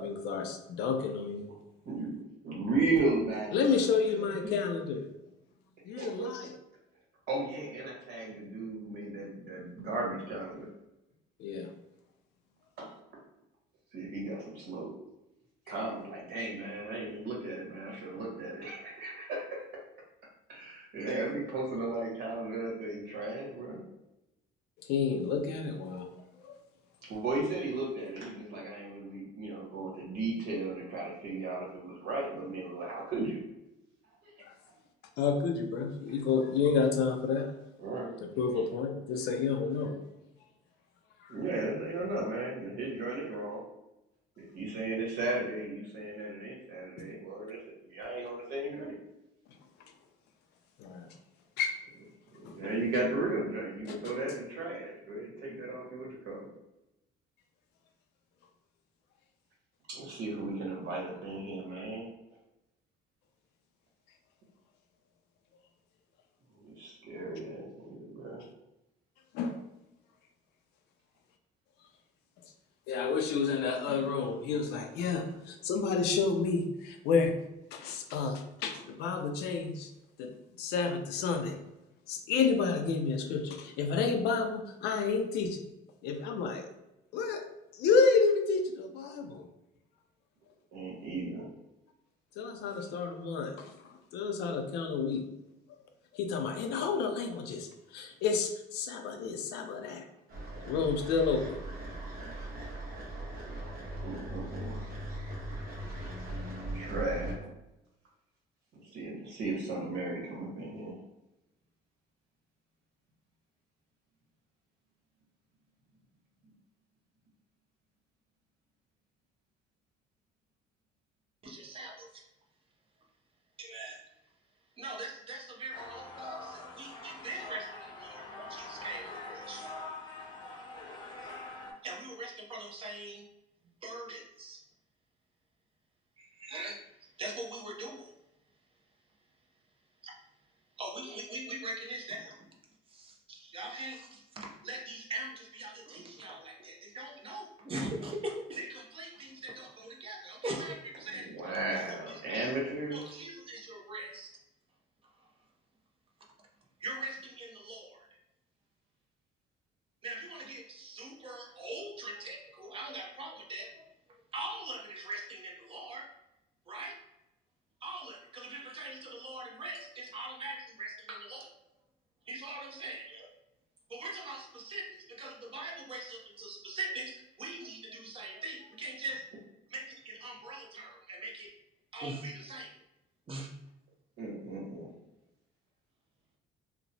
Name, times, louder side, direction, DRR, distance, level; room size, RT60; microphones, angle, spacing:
voice 1, 0.0-1.5 3.5-5.1 5.8-6.5 11.4-11.7 24.8-26.1 26.4-26.5 34.5-34.6 35.2-37.5 38.4-40.0 41.2-41.4 50.8-51.1 51.6-51.7 52.4-52.5 53.9-54.0 69.3-69.6 72.9-77.3 77.7-79.9 80.2-81.6 82.1-85.6 86.0-86.7 87.1-87.4 87.7-89.5 92.4-95.2 96.1-100.0 100.7-101.6, left 5 dB, 80° left, 5 dB, 0.4 m, -30 dB
voice 2, 1.8-3.8 5.9-6.3 7.3-10.7 12.8-13.2 13.9-14.9 15.7-19.6 20.5-23.8 27.0-33.4 34.2-34.3 37.8-38.1 41.3-43.7 44.4-47.6 47.9-48.9 52.4-56.5 59.9-62.1 66.6-68.5 90.7-91.5 104.0-104.8 106.7-107.5 108.7-111.0 151.1-153.0 171.1-171.2 184.2-184.9, right 2 dB, 80° right, -2 dB, 1.1 m, -35 dB
sound 1, 100.3-107.3, right 1 dB, 60° right, 1.0 m, -39 dB
voice 3, 121.4-122.2 123.6-124.0 124.8-129.6 131.8-133.3 133.8-134.6 136.2-138.1 140.0-140.2 140.8-142.4 142.9-151.4 151.7-152.5 152.9-154.3 156.8-158.1 160.0-163.9 164.3-166.1 166.7-166.9 167.8-171.5 172.3-173.3 173.9-179.2 179.7-181.5 181.9-182.7 183.3-183.5, right 2 dB, 35° right, 1 dB, 0.6 m, -42 dB
sound 2, 125.7-131.7, left 2 dB, 25° left, 0.6 m, -44 dB
2.9 x 2.1 x 2.6 m, 0.90 s
cardioid pair, 110°, 17 cm